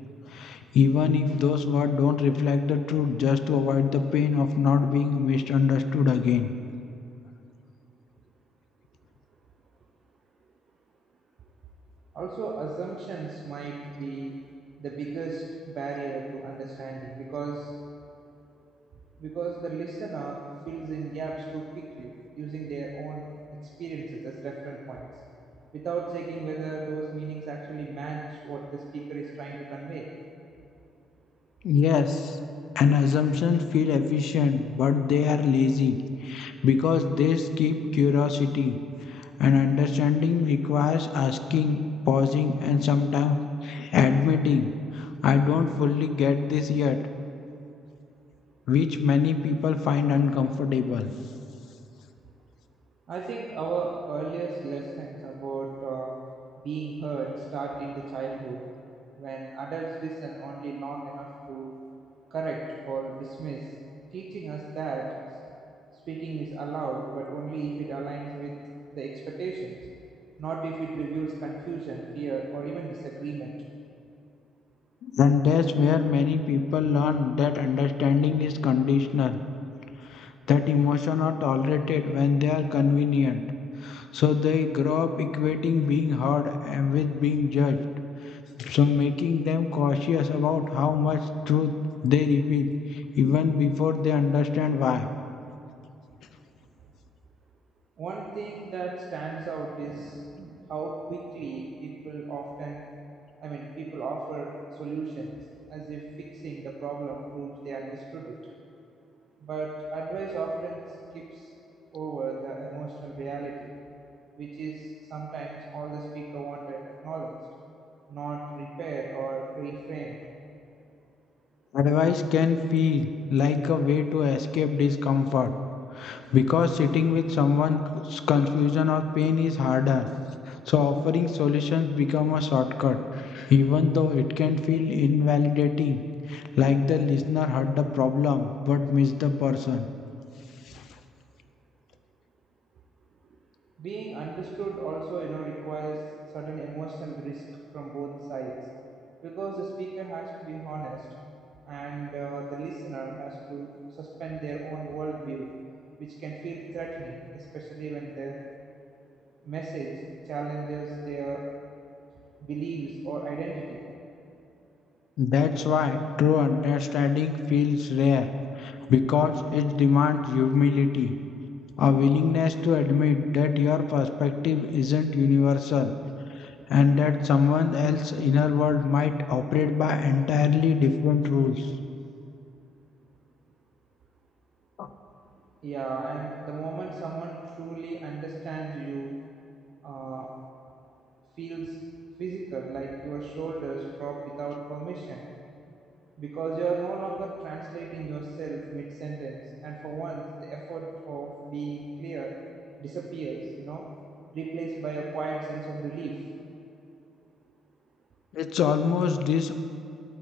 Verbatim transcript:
even if those words don't reflect the truth, just to avoid the pain of not being misunderstood again. Also, assumptions might be the biggest barrier to understanding because because the listener fills in gaps too quickly, using their own experiences as reference points, without checking whether those meanings actually match what the speaker is trying to convey. Yes, and assumptions feel efficient, but they are lazy because they skip curiosity. And understanding requires asking, pausing, and sometimes admitting, I don't fully get this yet, which many people find uncomfortable. I think our earliest lessons about uh, being heard start in the childhood when adults listen only long enough to correct or dismiss, teaching us that s- speaking is allowed but only if it aligns with the expectations, not if it reveals confusion, fear, or even disagreement. And that's where many people learn that understanding is conditional, that emotions are tolerated when they are convenient. So they grow up equating being heard and with being judged, so making them cautious about how much truth they reveal even before they understand why. One thing that stands out is how quickly people often, I mean, people offer solutions as if fixing the problem proves they understood it. But advice often skips over the emotional reality, which is sometimes all the speaker wanted acknowledged, not repaired or reframed. Advice can feel like a way to escape discomfort because sitting with someone's confusion or pain is harder. So offering solutions become a shortcut, even though it can feel invalidating, like the listener heard the problem but missed the person. Being understood also, you know, requires certain emotional risk from both sides because the speaker has to be honest and uh, the listener has to suspend their own worldview, which can feel threatening, especially when the message challenges their beliefs or identity. That's why true understanding feels rare because it demands humility, a willingness to admit that your perspective isn't universal and that someone else's inner world might operate by entirely different rules. Yeah, and the moment someone truly understands you, uh, feels physical, like your shoulders drop without permission because you are no longer translating yourself mid sentence, and for once, the effort of being clear disappears, you know, replaced by a quiet sense of relief. It's almost this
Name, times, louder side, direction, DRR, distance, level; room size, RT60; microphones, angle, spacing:
voice 1, 0.3-6.5 31.6-32.4 32.8-38.8 39.1-43.4 43.6-47.0 48.7-51.1 75.0-79.4 80.0-83.4 83.8-87.8 88.2-91.7 92.0-95.1 121.7-125.5 125.9-130.1 130.5-136.0 136.3-139.9 140.7-140.8 165.2-168.3 168.6-171.1 171.8-175.9 176.3-181.7 184.8-184.9 208.3-209.5, left 6 dB, 75° left, 10 dB, 0.5 m, -23 dB
voice 2, 12.1-14.3 14.8-17.7 19.2-20.4 20.6-23.3 23.8-25.1 25.7-30.1 34.5-34.6 53.1-56.1 56.6-58.6 59.2-61.7 62.3-63.6 64.1-65.1 66.1-68.6 68.9-69.8 70.4-73.5 98.0-102.9 103.4-104.5 104.8-105.3 105.7-108.3 109.4-110.8 111.1-111.5 111.9-113.7 114.4-117.3 118.1-120.2 143.8-146.0 146.3-147.4 147.7-148.5 149.2-151.1 151.7-153.7 154.0-155.5 156.0-158.4 159.4-160.0 160.3-161.4 162.4-163.8 185.6-189.2 189.8-190.3 191.4-191.8 192.2-195.2 196.2-202.3 202.8-203.8 204.3-206.2, right 4 dB, 60° right, -1 dB, 0.9 m, -35 dB
12.5 x 7.6 x 5.0 m, 2.7 s
cardioid pair, 90°, 0 cm